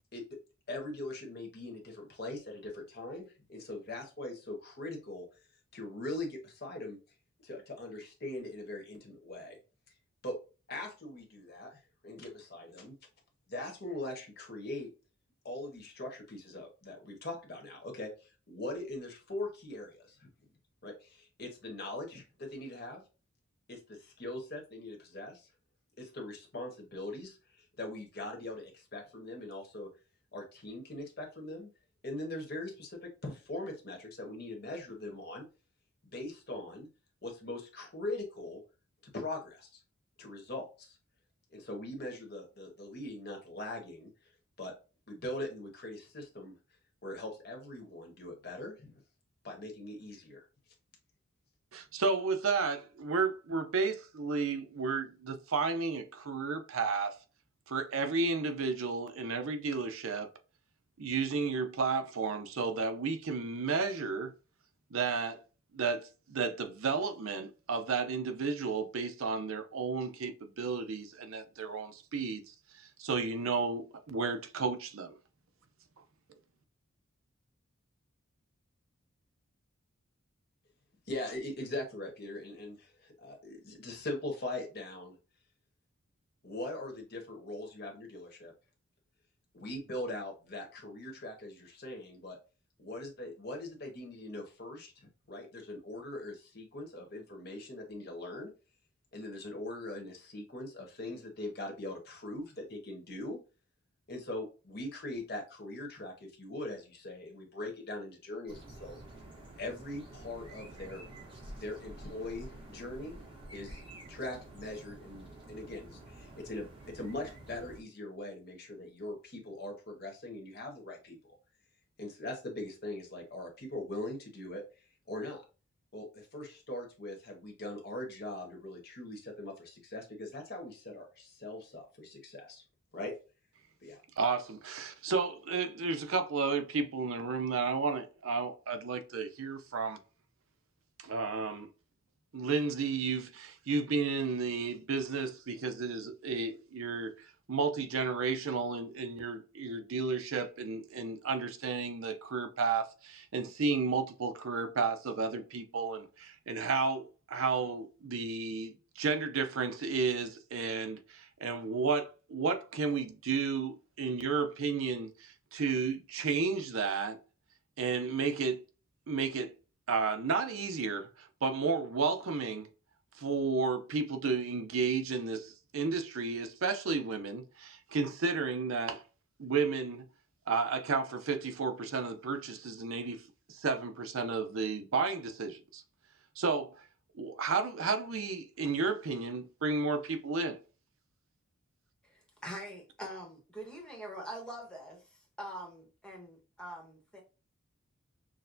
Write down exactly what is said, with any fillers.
it, every dealership may be in a different place at a different time. And so that's why it's so critical to really get beside them to, to understand it in a very intimate way. But after we do that and get beside them, that's when we'll actually create all of these structure pieces up that we've talked about now. Okay, what, and there's four key areas, right? It's the knowledge that they need to have. It's the skill set they need to possess. It's the responsibilities that we've got to be able to expect from them and also our team can expect from them. And then there's very specific performance metrics that we need to measure them on based on what's most critical to progress, to results. And so we measure the, the, the leading, not the lagging, but we build it and we create a system where it helps everyone do it better by making it easier. So with that, we're we're basically we're defining a career path for every individual in every dealership using your platform so that we can measure that that that development of that individual based on their own capabilities and at their own speeds, so you know where to coach them. Yeah, exactly right, Peter. And, and uh, to simplify it down, what are the different roles you have in your dealership? We build out that career track, as you're saying, but what is the, what is it that they need to know first, right? There's an order or a sequence of information that they need to learn. And then there's an order and a sequence of things that they've got to be able to prove that they can do. And so we create that career track, if you would, as you say, and we break it down into journeys. So every part of their their employee journey is tracked, measured, and, and again, it's in a it's a much better, easier way to make sure that your people are progressing and you have the right people. And so that's the biggest thing, is like, are people willing to do it or not? Well, it first starts with, have we done our job to really truly set them up for success? Because that's how we set ourselves up for success, right? Yeah. Awesome. So uh, there's a couple other people in the room that I want to, I'd like to hear from. Um, Lindsay, you've you've been in the business because it is a you're multi-generational in, in your your dealership and, and understanding the career path and seeing multiple career paths of other people and and how how the gender difference is and and what what can we do, in your opinion, to change that and make it make it uh, not easier but more welcoming for people to engage in this industry, especially women, considering that women uh, account for fifty-four percent of the purchases and eighty-seven percent of the buying decisions. So how do how do we, in your opinion, bring more people in? Hi, um, good evening, everyone. I love this. Um, and um, th-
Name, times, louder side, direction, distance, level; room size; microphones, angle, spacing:
voice 1, 0.7-5.3 5.7-7.0 7.4-9.6 10.2-10.3 10.7-12.9 13.5-14.9 15.4-20.3 20.8-23.0 23.7-25.5 26.0-29.9 30.3-31.7 32.0-35.4 36.0-36.9 37.2-38.6 39.0-39.8 40.2-41.0 41.5-44.1 44.6-44.7 45.1-46.5 47.0-48.9 49.4-50.4 81.1-85.2 86.4-88.5 89.5-92.4 92.8-98.5 99.1-103.4 104.1-109.0 109.6-111.0 111.5-113.2 113.5-113.8 114.1-121.3 122.0-124.6 125.1-125.4 125.9-132.6 132.9-133.1 133.8-134.0, left 1 dB, 45° left, 1.1 m, -41 dB
voice 2, 51.7-57.2 57.7-60.3 61.0-64.3 64.9-65.4 65.7-72.5 73.0-75.2 134.2-140.0 141.0-141.7 142.3-167.2 167.8-168.6 169.1-169.5 169.9-172.7 173.2-179.0 179.4-180.0 180.5-183.2 183.5-185.8 186.4-186.8 187.1-190.6, right 4 dB, 75° right, 0.5 m, -32 dB
sound 1, 108.5-117.8, right 1 dB, 25° right, 1.0 m, -49 dB
voice 3, 192.1-197.2, equal, 5° left, 0.9 m, -44 dB
6.2 x 2.2 x 2.6 m
head